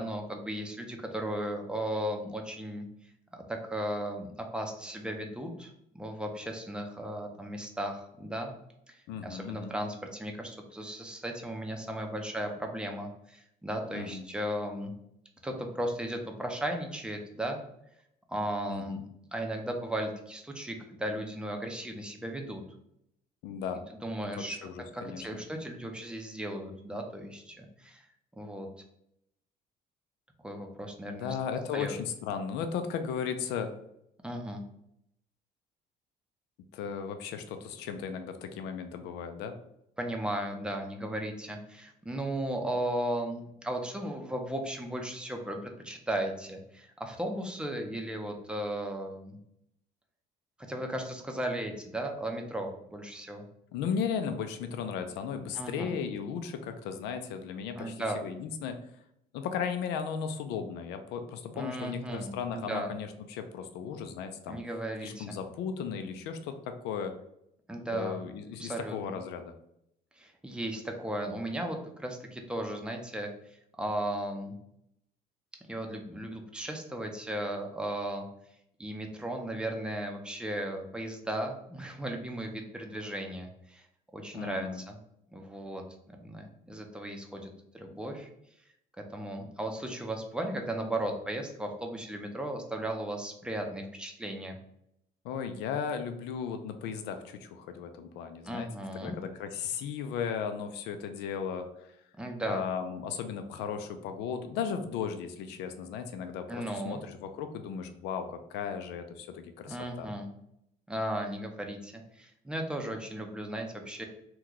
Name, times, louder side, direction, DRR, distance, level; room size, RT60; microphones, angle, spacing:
voice 1, 0.0-2.9 3.3-8.5 8.9-9.0 9.2-14.9 15.4-17.6 18.3-19.0 19.3-22.6 24.0-24.6 24.9-28.0 28.4-28.7 30.4-31.3 31.7-31.9 34.2-34.6 40.0-49.4 50.7-53.5 55.6-55.9 57.8-58.2 61.5-62.9 64.5-65.4 67.7-68.2 68.6-69.1 70.2-73.3 73.8-74.5 75.7-78.3 78.8-83.8 84.1-85.0 85.3-85.8 86.2-88.3 89.1-94.6 98.4-99.2 102.2-102.6 106.5-107.0 109.7-110.3 110.9-114.0, right 1 dB, 5° right, 3 dB, 0.6 m, -36 dB
voice 2, 9.1-9.7 13.9-14.2 18.7-19.0 23.4-23.8 24.4-25.4 31.1-33.7 36.7-39.5 53.7-58.8 59.3-64.6 65.0-67.1 67.9-69.5 84.3-84.8 95.2-102.0 102.4-110.1, left 7 dB, 90° left, 8 dB, 0.4 m, -36 dB
2.9 x 2.2 x 3.7 m, 0.76 s
cardioid pair, 110°, 17 cm